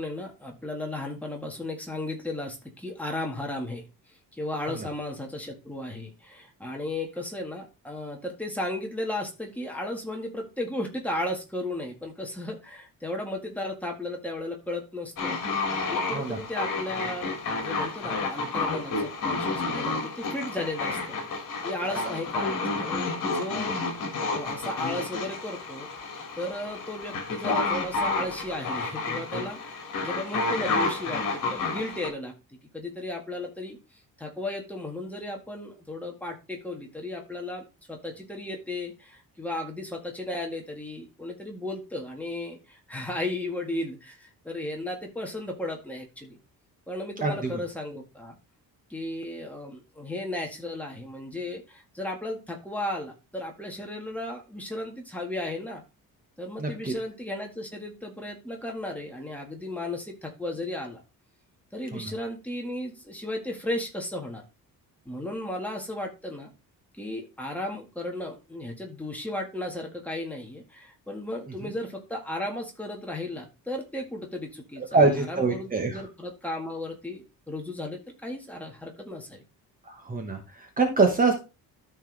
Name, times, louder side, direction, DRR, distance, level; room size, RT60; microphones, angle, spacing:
voice 1, 0.0-3.9 4.4-15.4 15.8-21.2 21.6-23.8 24.3-25.9 26.4-33.8 34.2-46.4 46.9-48.4 48.9-55.8 56.4-61.0 61.7-64.4 65.0-66.5 67.0-79.4, left 1 dB, 5° left, 0 dB, 1.6 m, -35 dB
sound 1, 15.2-32.1, left 3 dB, 55° left, 2.4 m, -30 dB
voice 2, 47.2-47.6 56.6-56.9 61.9-62.1 74.9-75.9 79.9-81.3, right 3 dB, 25° right, 3 dB, 1.2 m, -24 dB
13.0 x 4.6 x 3.3 m, 0.28 s
cardioid pair, 175°, 36 cm